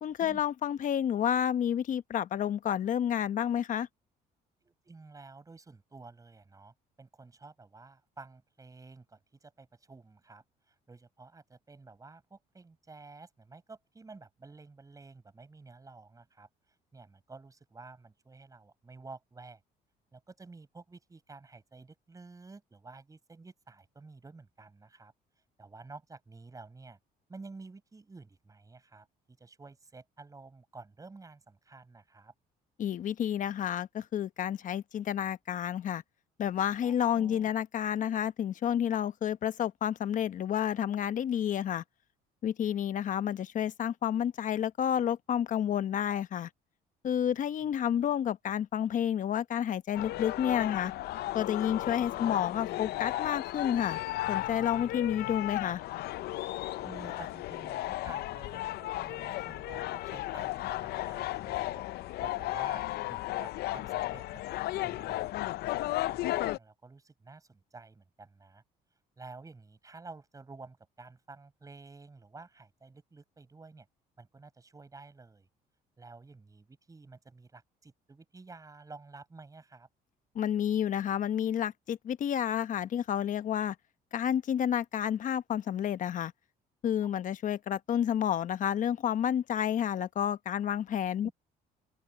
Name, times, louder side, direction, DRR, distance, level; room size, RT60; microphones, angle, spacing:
voice 1, 0.0-3.9 32.8-36.0 36.4-41.8 42.4-46.5 47.0-50.9 51.3-54.0 54.3-55.8 80.3-83.8 84.1-86.3 86.8-91.3, left 9 dB, 50° left, 1.0 m, -30 dB
voice 2, 4.6-16.5 16.9-19.6 20.1-25.1 25.6-27.0 27.3-32.3 36.8-37.5 52.1-52.5 56.7-61.8 62.2-64.5 64.8-65.5 65.9-68.6 69.2-73.9 74.2-75.5 76.0-79.9 91.2-91.3, right 3 dB, 20° right, 5.7 m, -51 dB
sound 1, 49.9-66.6, left 16 dB, 70° left, 0.5 m, -35 dB
open air
cardioid pair, 110°, 17 cm